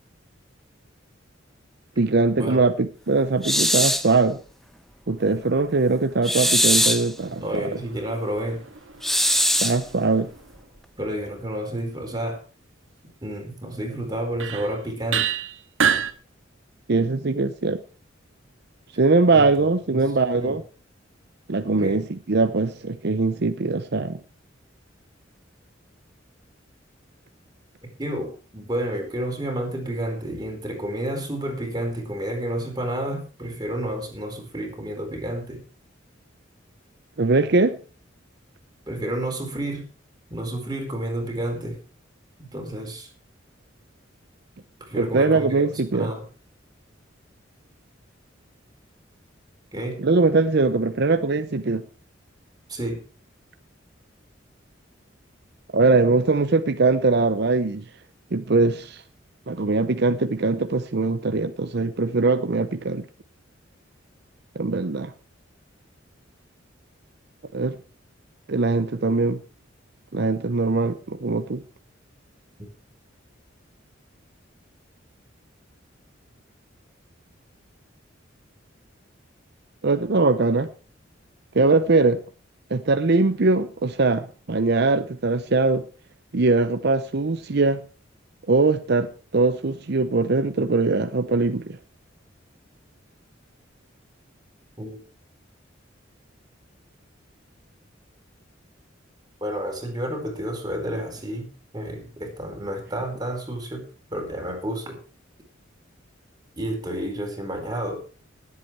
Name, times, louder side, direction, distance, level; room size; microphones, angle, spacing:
voice 1, 2.0-4.4 5.1-7.7 9.6-10.3 16.9-17.8 18.9-20.6 21.5-24.2 37.2-37.8 45.0-46.1 50.0-51.8 55.7-57.8 58.3-59.0 59.5-63.0 64.6-65.1 67.5-67.8 68.5-69.4 70.1-71.6 79.8-80.7 81.5-82.2 82.7-85.9 86.3-87.8 88.5-91.8, right 3 dB, 60° right, 0.7 m, -21 dB
sound 1, 3.4-4.1 6.2-7.1 9.0-9.8, equal, ahead, 0.9 m, -21 dB
sound 2, 7.2-10.6 13.7-13.8 14.4-14.7 15.1-16.1, right 7 dB, 85° right, 1.6 m, -29 dB
voice 2, 7.4-8.6 11.0-12.4 13.2-15.2 19.3-19.5 19.9-20.0 20.4-20.6 21.7-22.0 28.0-35.6 38.9-39.8 40.3-41.8 42.5-43.1 44.8-45.6 45.9-46.2 49.7-50.0 52.7-53.0 72.6-72.7 94.8-95.0 99.4-101.5 101.7-103.8 104.1-105.0 106.6-108.0, right 1 dB, 20° right, 4.5 m, -30 dB
19.5 x 8.3 x 4.6 m
head